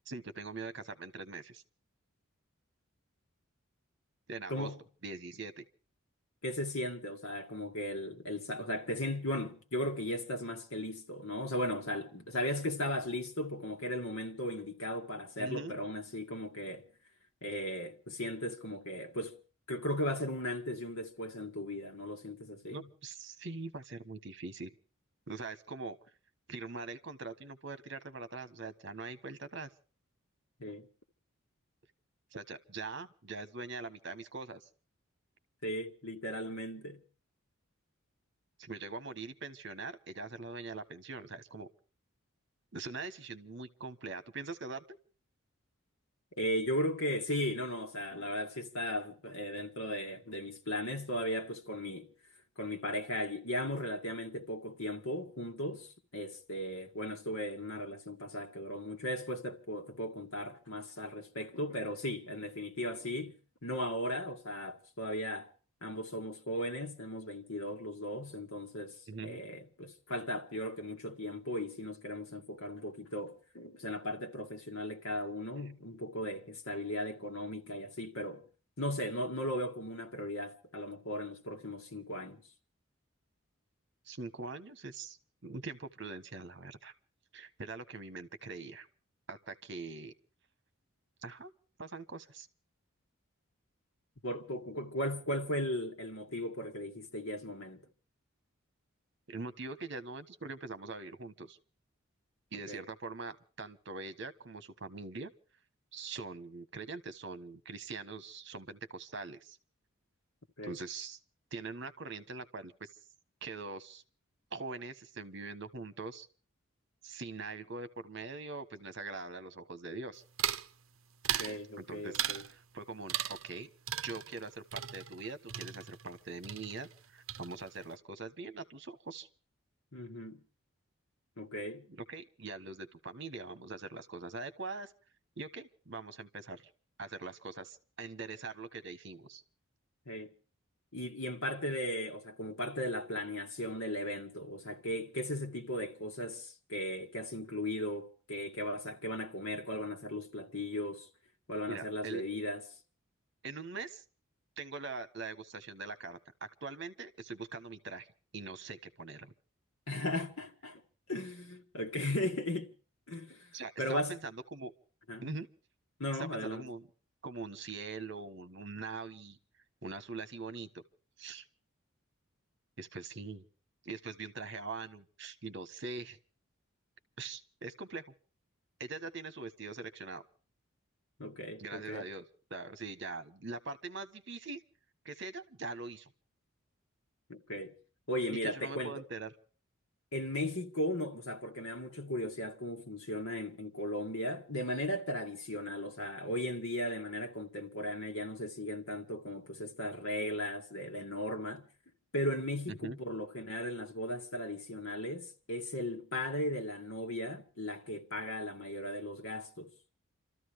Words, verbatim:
Sí, yo tengo miedo de casarme en tres meses. En ¿Cómo, agosto, diecisiete. qué se siente? O sea, como que el, el, sa- o sea, te sientes, bueno, yo creo que ya estás más que listo, ¿no? O sea, bueno, o sea, sabías que estabas listo, pues como que era el momento indicado para hacerlo, Ujú. pero aún así como que eh, sientes como que, pues creo, creo que va a ser un antes y un después en tu vida, ¿no lo sientes No, así? sí, va a ser muy difícil. O sea, es como firmar el contrato y no poder tirarte para atrás. O sea, ya no hay vuelta atrás. Sí, O sea, ya, ya, ya es dueña de la mitad de mis cosas. sí, literalmente. Si me llego a morir y pensionar, ella va a ser la dueña de la pensión. O sea, es como, es una decisión muy compleja. ¿Tú piensas casarte? Eh, yo creo que sí, no, no, o sea, la verdad sí está eh, dentro de, de mis planes. Todavía pues con mi, con mi pareja lle- llevamos relativamente poco tiempo juntos. Este, bueno, estuve en una relación pasada que duró mucho. Después te, puedo- te puedo contar más al respecto, pero sí, en definitiva sí, no ahora, o sea, pues todavía ambos somos jóvenes, tenemos veintidós los dos, entonces Ujú. eh, pues falta yo creo que mucho tiempo y sí nos queremos enfocar un poquito pues en la parte profesional de cada uno, un poco de estabilidad económica y así, pero no sé, no, no lo veo como una prioridad a lo mejor en los próximos cinco años. Cinco años es un tiempo prudencial, la verdad. Era lo que mi mente creía. Hasta que, ajá, pasan cosas. Por- por- cu- ¿cuál, cuál fue el, el motivo por el que dijiste ya es momento? El motivo que ya es momento es porque empezamos a vivir juntos. Y de Ok, cierta forma, tanto ella como su familia son creyentes, son cristianos, son pentecostales. ok. Entonces, tienen una corriente en la cual, pues, que dos jóvenes estén viviendo juntos sin algo de por medio, pues no es agradable a los ojos de Dios. Ok, ok, Entonces, ok. fue como un, ok, yo quiero hacer parte de tu vida, tú quieres hacer parte de mi vida, vamos a hacer las cosas bien a tus ojos. Ujú, ok, Ok, y a los de tu familia vamos a hacer las cosas adecuadas y ok, vamos a empezar a hacer las cosas, a enderezar lo que ya hicimos. ok. Y, y en parte de, o sea, como parte de la planeación del evento, o sea, ¿qué, qué es ese tipo de cosas que, que has incluido? ¿Qué, qué vas a, qué van a comer? ¿Cuál van a ser los platillos? ¿Cuál van a ser Mira, las el, bebidas? en un mes tengo la, la degustación de la carta. Actualmente estoy buscando mi traje y no sé qué ponerme. Ok. O sea, Pero estaba vas. pensando como, Ajá. ujú, No, estaba no, pensando como adelante. un, como un cielo, un, un navy, un azul así bonito. Y después sí, y después vi un traje habano y no sé, es complejo. Ella ya tiene su vestido seleccionado, Ok, ok. gracias a Dios. O sea, sí, ya, la parte más difícil, que es ella, ya lo hizo. Ok. Oye, Y que mira, yo no te me puedo cuento. enterar. En México, no, o sea, porque me da mucha curiosidad cómo funciona en, en Colombia, de manera tradicional, o sea, hoy en día de manera contemporánea ya no se siguen tanto como pues estas reglas de, de norma, pero en México Ujú. por lo general en las bodas tradicionales es el padre de la novia la que paga la mayoría de los gastos.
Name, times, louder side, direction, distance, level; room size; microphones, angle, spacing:
voice 1, 0.1-1.6 4.3-4.7 5.0-5.6 15.4-15.8 22.7-24.7 25.3-26.0 26.5-29.7 32.3-34.7 38.6-41.7 42.7-45.0 69.1-69.4 84.0-85.2 85.4-86.9 87.3-88.9 89.3-90.1 91.2-91.5 91.8-92.5 99.3-101.6 102.5-105.3 105.9-109.6 110.6-111.2 111.5-112.9 113.4-114.0 114.5-116.3 117.0-120.2 121.8-122.2 122.5-123.7 124.0-129.3 131.9-134.9 135.4-136.7 137.0-139.4 151.7-152.2 153.4-154.0 154.6-158.1 158.3-159.3 163.5-164.7 165.2-165.5 166.2-166.9 167.2-169.4 169.8-170.8 171.2-171.5 172.8-173.4 173.8-176.2 177.2-178.0 178.8-180.2 181.6-182.2 182.5-184.6 185.0-186.1 188.4-189.3 202.7-203.0, right 3 dB, 55° right, 1.3 m, -43 dB
voice 2, 4.5-4.8 6.4-16.9 17.4-19.4 19.7-22.9 30.6-30.9 35.6-37.0 46.3-52.1 52.6-65.5 65.8-78.4 78.8-82.4 94.2-97.8 102.7-102.8 110.6-110.8 121.4-122.4 129.9-130.4 131.4-131.9 140.1-140.3 140.9-151.1 151.5-152.7 159.9-160.8 161.1-162.7 163.1-164.2 165.1-165.3 166.0-166.7 181.2-182.1 187.3-187.7 188.1-188.9 190.1-201.7 202.1-209.7, left 1 dB, 85° left, 2.1 m, -37 dB
sound 1, 120.4-120.7 121.2-121.6 122.1-122.5 123.1-123.6 123.9-126.2 126.4-127.0 127.3-127.8, right 10 dB, 75° right, 0.7 m, -37 dB
29.0 x 14.0 x 3.2 m
head